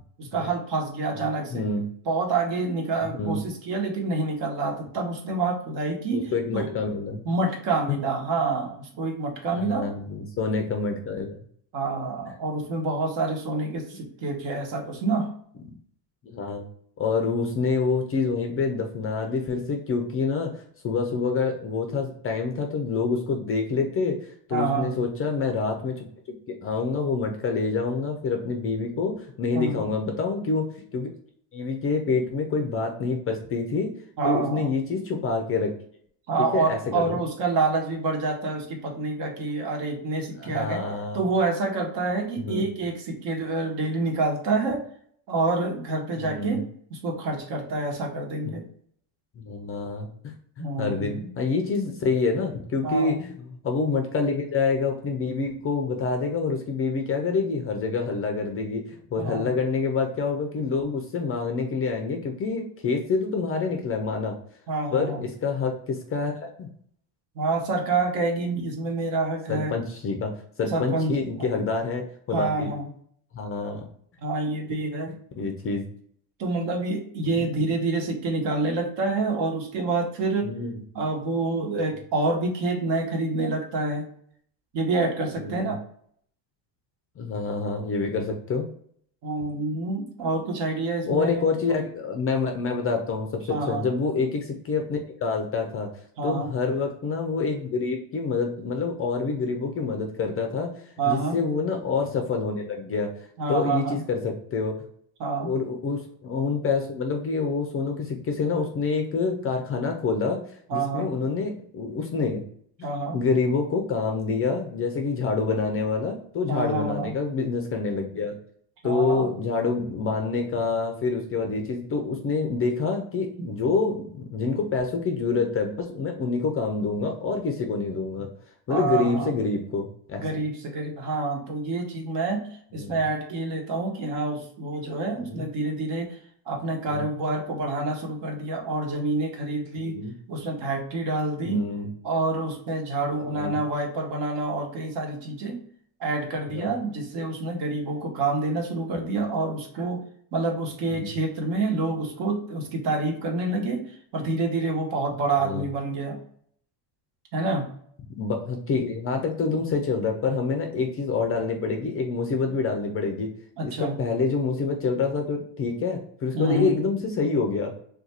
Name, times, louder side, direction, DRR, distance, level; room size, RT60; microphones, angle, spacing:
voice 1, 0.2-1.6 2.1-6.2 6.5-6.7 7.2-9.9 11.7-15.3 24.5-24.9 29.5-29.8 34.2-34.7 36.3-40.8 41.1-44.8 45.3-46.6 46.9-48.6 50.6-51.3 52.8-53.2 59.2-59.5 64.7-65.2 67.3-69.7 70.7-71.5 72.3-72.9 74.2-75.2 76.4-80.5 80.9-84.1 84.7-85.8 89.2-91.8 93.5-93.8 96.2-96.5 101.0-101.4 103.4-104.0 105.2-105.5 110.7-111.2 112.8-113.2 116.5-117.1 118.8-119.3 123.4-123.5 128.7-129.3 130.2-132.5 132.7-136.2 136.5-140.0 140.3-141.7 142.0-145.6 146.0-150.0 150.3-156.2 157.3-157.7 163.6-164.0 166.3-166.7, right 3 dB, 60° right, 2 dB, 1.1 m, -27 dB
voice 2, 1.5-1.9 3.0-3.4 6.1-7.2 7.9-8.0 9.6-11.4 16.2-16.7 17.0-26.1 26.5-31.1 31.5-33.9 34.2-35.7 36.4-37.2 40.4-41.2 42.4-42.8 46.2-46.6 48.5-48.6 49.4-64.4 64.9-66.3 66.6-66.7 69.5-70.3 70.6-72.7 73.3-73.8 75.4-75.9 77.2-77.7 80.4-80.7 85.4-85.8 87.2-88.7 91.1-95.9 96.2-103.1 103.5-104.8 105.4-110.4 110.7-112.4 112.8-118.4 118.8-128.3 128.7-130.2 132.7-133.0 135.3-135.4 136.9-137.0 139.8-140.1 141.4-141.9 143.3-143.6 146.5-146.7 150.9-151.1 155.4-155.6 158.2-163.3 163.6-167.7, left 4 dB, 30° left, 3 dB, 0.4 m, -27 dB
2.5 x 2.3 x 4.0 m, 0.63 s
supercardioid pair, 105°, 49 cm